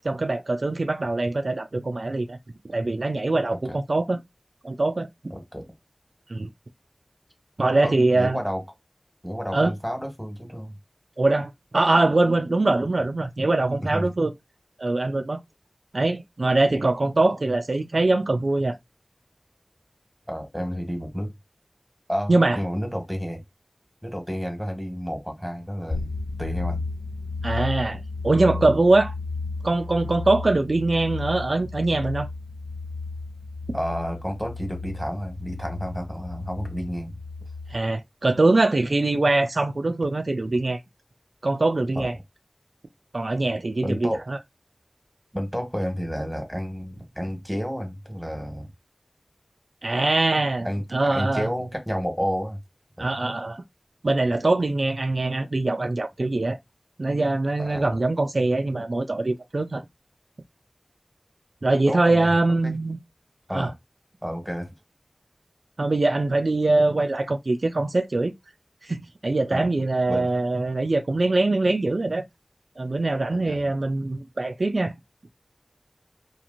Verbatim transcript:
trong cái bàn cờ tướng khi bắt đầu là em có thể đập được con mã liền á, tại vì nó nhảy qua đầu của con tốt á, con tốt á. Ừ. Ngoài ra thì nhảy qua đầu, nhảy qua đầu ừ. con pháo đối phương chứ đâu. Ủa đâu? À, à, quên quên, đúng rồi đúng rồi đúng rồi, nhảy qua đầu con pháo đối phương. Ừ, anh quên mất. Đấy, ngoài ra thì còn con tốt thì là sẽ khá giống cờ vua nha. À, em thì đi một nước. À, nhưng mà nhưng mà nước đầu tiên thì nước đầu tiên anh có thể đi một hoặc hai, đó là tùy theo anh. À, ủa nhưng mà cờ vua á, con con con tốt có được đi ngang ở ở ở nhà mình không? Ờ, con tốt chỉ được đi thẳng thôi, đi thẳng thẳng thẳng, thẳng không có được đi ngang. À, cờ tướng á thì khi đi qua sông của đối phương á thì được đi ngang, con tốt được đi ờ. ngang, còn ở nhà thì chỉ được đi thẳng á. Bên tốt của em thì lại là ăn ăn chéo anh, tức là à ăn, ờ, ăn chéo cách nhau một ô á. Ờ, ờ, ờ. Bên này là tốt đi ngang, ăn ngang, ăn đi dọc, ăn dọc kiểu gì á, nó nó, nó à. gần giống con xe á, nhưng mà mỗi tội đi một nước thôi. Rồi vậy tốt thôi. Um... À. À. À, ok. Thôi bây giờ anh phải đi uh, quay lại công việc chứ không sếp chửi. Nãy giờ tám gì là ừ. nãy giờ cũng lén lén lén lén dữ rồi đó. À, bữa nào rảnh thì mình bàn tiếp nha.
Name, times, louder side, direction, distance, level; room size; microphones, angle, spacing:
voice 1, 0.0-2.4 2.7-4.2 4.6-5.1 6.3-6.5 7.6-8.4 9.5-9.7 11.2-14.3 14.8-15.4 15.9-18.8 22.3-22.6 27.4-29.1 29.6-32.3 37.7-40.8 41.4-42.1 43.1-44.4 49.8-50.7 50.9-51.5 53.0-53.6 54.0-56.6 57.0-59.8 61.6-63.0 63.5-63.7 65.8-68.3 68.8-72.2 72.8-74.9, right 2 dB, 80° right, 0.3 m, -23 dB
voice 2, 5.3-5.7 7.8-8.6 9.2-10.7 13.9-14.1 16.7-16.8 20.3-21.3 22.1-23.4 24.0-26.1 26.4-26.8 33.7-37.2 41.9-42.1 43.8-44.2 45.3-48.7 50.6-50.8 51.1-52.6 53.0-53.1 57.6-58.0 61.9-62.7 63.5-63.7 64.2-64.7 69.5-69.7 70.1-70.3 73.3-73.7, equal, 5° left, 1.2 m, -30 dB
sound 1, 25.9-37.8, left 3 dB, 65° left, 0.4 m, -33 dB
2.9 x 2.4 x 2.5 m
wide cardioid pair, 45°, 0 cm